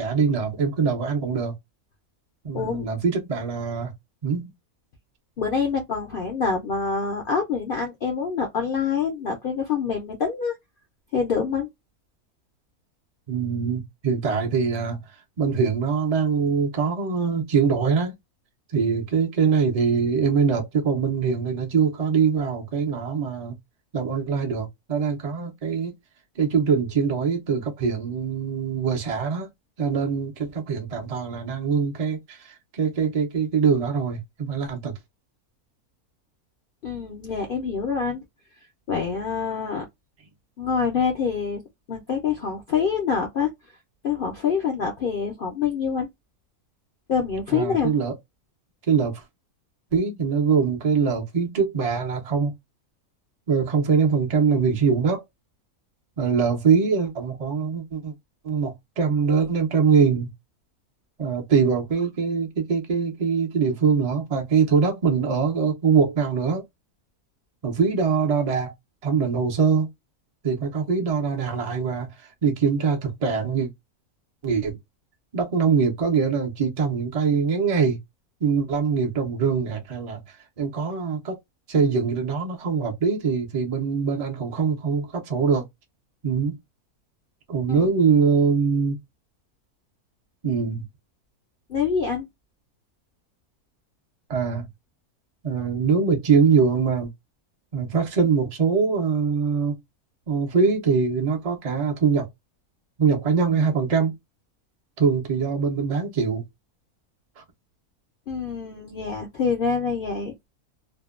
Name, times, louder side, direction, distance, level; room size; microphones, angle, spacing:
voice 1, 0.0-1.5 2.4-3.9 4.2-4.5 13.3-15.0 15.4-18.2 18.7-23.6 23.9-25.9 26.4-29.5 29.8-34.9 47.5-48.1 48.9-49.2 49.9-52.5 53.5-55.2 56.2-58.1 58.4-60.3 61.2-66.6 67.6-68.7 69.0-69.9 70.4-72.1 72.4-73.7 74.4-74.8 75.3-78.0 78.4-81.4 81.7-85.6 86.2-86.6 87.5-89.0 90.4-90.8 94.3-94.7 95.4-97.1 97.7-99.8 100.3-102.3 103.0-104.1 105.0-106.4 107.4-107.5, right 5 dB, 60° right, 0.3 m, -23 dB
voice 2, 2.5-2.9 5.4-10.5 11.1-11.7 36.8-38.2 38.9-39.9 40.6-41.6 41.9-43.5 44.0-46.1 47.1-47.9 87.7-87.8 91.7-92.3 108.3-110.3, left 6 dB, 70° left, 0.5 m, -26 dB
2.6 x 2.1 x 2.3 m
omnidirectional pair, 1.6 m